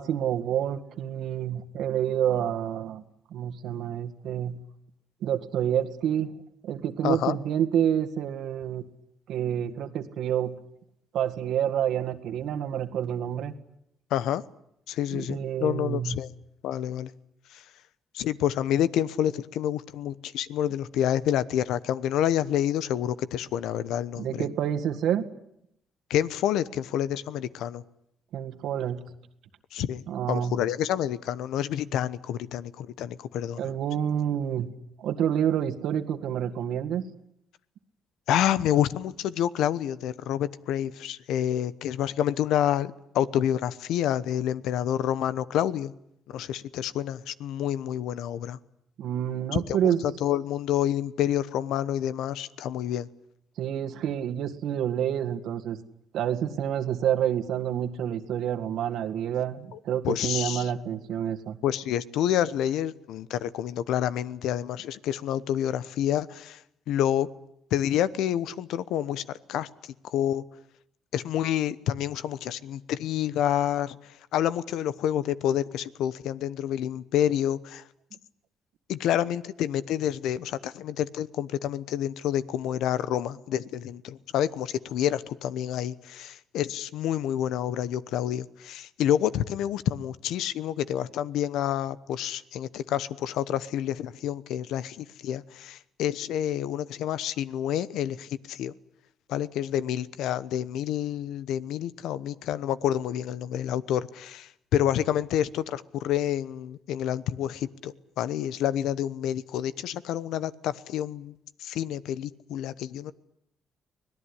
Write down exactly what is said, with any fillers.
Gorky, he leído a, ¿cómo se llama este? Dostoyevsky. El que tengo Ajá. pendiente es el que creo que escribió Paz y Guerra y Ana Karenina, no me recuerdo el nombre. Ajá, sí, sí, sí, eh... no, no lo sé, vale, vale. Sí, pues a mí de Ken Follett es que me gusta muchísimo el de Los Pilares de la Tierra, que aunque no lo hayas leído, seguro que te suena, ¿verdad? El nombre. ¿De qué país es él? Ken Follett, Ken Follett es americano. Ken Follett. Sí, ah. vamos, juraría que es americano, no es británico, británico, británico, perdón. ¿Algún otro libro histórico que me recomiendes? Ah, me gusta mucho Yo, Claudio, de Robert Graves, eh, que es básicamente una autobiografía del emperador romano Claudio. No sé si te suena, es muy, muy buena obra. Mm, no, si te gusta es... todo el mundo, el imperio romano y demás, está muy bien. Sí, es que yo estudio leyes, entonces a veces tenemos que estar revisando mucho la historia romana, griega. Creo que pues, sí me llama la atención eso. Pues si estudias leyes, te recomiendo claramente. Además es que es una autobiografía. Lo, te diría que usa un tono como muy sarcástico. Es muy, también usa muchas intrigas. Habla mucho de los juegos de poder que se producían dentro del imperio. Y claramente te mete desde, o sea, te hace meterte completamente dentro de cómo era Roma desde dentro, ¿sabes? Como si estuvieras tú también ahí. Es muy, muy buena obra, Yo, Claudio. Y luego otra que me gusta muchísimo, que te vas también a, pues, en este caso, pues a otra civilización que es la egipcia, es eh, una que se llama Sinué el egipcio, ¿vale? Que es de Milka, de Mil, de Milka o Mika, no me acuerdo muy bien el nombre del autor. Pero básicamente esto transcurre en, en el antiguo Egipto, ¿vale? Y es la vida de un médico. De hecho, sacaron una adaptación cine, película, que yo no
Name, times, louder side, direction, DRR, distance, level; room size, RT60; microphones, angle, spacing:
voice 1, 0.0-3.0 3.3-4.6 5.2-6.3 6.6-8.8 9.3-10.6 11.1-13.5 15.1-16.2 24.2-25.2 28.3-29.0 30.1-30.6 33.6-34.7 35.0-37.0 49.0-50.0 53.6-55.8 56.1-61.6, right 9 dB, 80° right, 7 dB, 1.9 m, -28 dB
voice 2, 7.0-7.4 14.1-14.4 14.9-16.3 16.6-17.1 18.1-24.5 26.1-27.8 29.7-33.6 38.3-45.9 46.3-48.6 49.5-49.8 50.0-53.1 60.0-60.7 61.6-66.6 66.9-67.3 67.7-69.7 70.1-70.4 71.1-74.0 74.3-77.8 78.9-98.7 99.3-111.3 111.6-113.1, left 11 dB, 85° left, 17 dB, 1.0 m, -28 dB
24.5 x 18.5 x 10.0 m, 0.77 s
cardioid pair, 90°, 0 cm